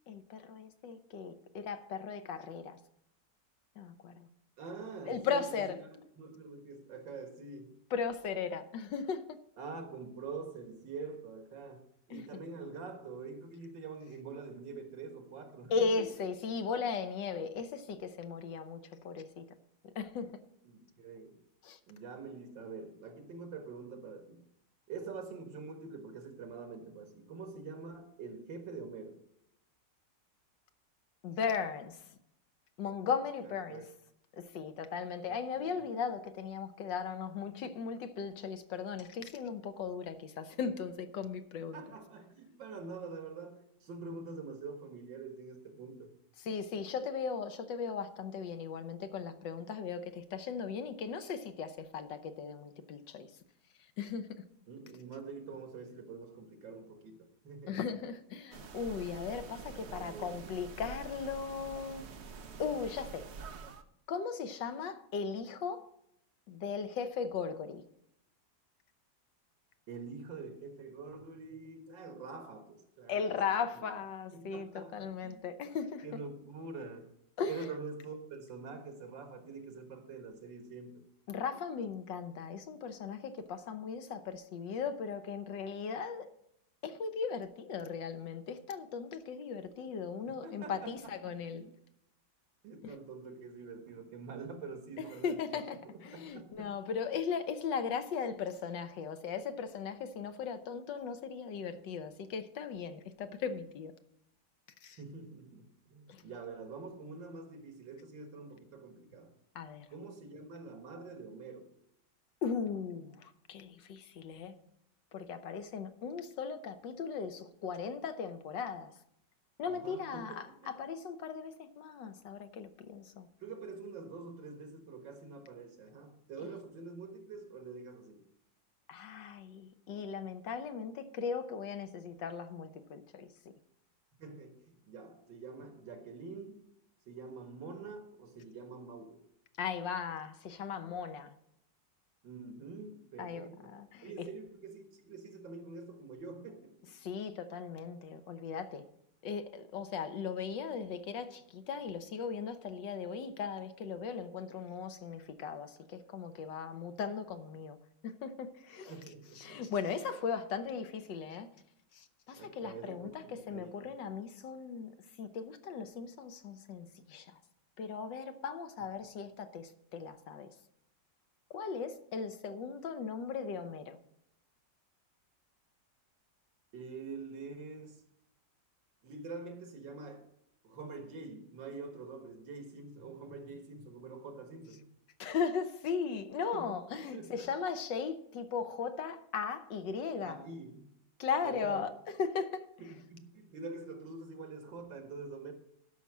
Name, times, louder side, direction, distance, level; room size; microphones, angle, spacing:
voice 1, 0.0-2.8 3.8-4.3 5.1-5.8 7.9-9.2 12.1-12.2 15.7-19.5 19.8-20.4 21.6-21.8 31.2-32.0 32.8-33.8 34.3-41.8 46.4-53.3 54.0-54.3 57.7-62.1 62.6-63.3 64.1-65.9 66.5-67.8 73.1-76.2 77.4-77.7 81.3-86.3 86.8-91.6 92.8-92.9 95.2-95.8 96.0-103.9 104.8-105.0 106.1-106.2 109.5-109.9 112.4-114.6 115.1-118.9 119.6-123.3 128.9-133.3 139.6-141.3 143.2-144.3 147.0-148.8 149.2-157.8 158.0-158.9 159.4-161.5 161.9-164.9 165.2-167.4 167.8-170.5 171.5-174.0 185.2-190.4 191.2-191.9 192.2-192.7, left 6 dB, 80° left, 1.6 m, -37 dB
voice 2, 4.6-7.8 9.6-15.9 20.6-21.4 21.9-24.4 24.9-29.2 33.4-33.9 35.3-35.9 41.7-46.1 54.7-57.8 59.4-60.6 69.9-73.9 74.3-75.4 76.0-77.1 77.4-81.1 90.4-91.7 92.6-95.6 96.1-96.7 105.0-109.3 109.9-111.7 119.6-120.7 123.4-128.3 134.2-136.7 137.1-139.2 142.2-143.8 144.0-147.0 158.9-159.6 162.3-163.9 176.7-178.0 179.0-180.3 180.6-184.9 186.5-186.7 187.1-187.5 190.2-190.9 191.4-191.9 192.8-195.5, right 4 dB, 90° right, 2.3 m, -46 dB
sound 1, 58.5-63.8, right 5 dB, 55° right, 0.8 m, -47 dB
12.5 x 5.8 x 6.1 m
omnidirectional pair, 1.9 m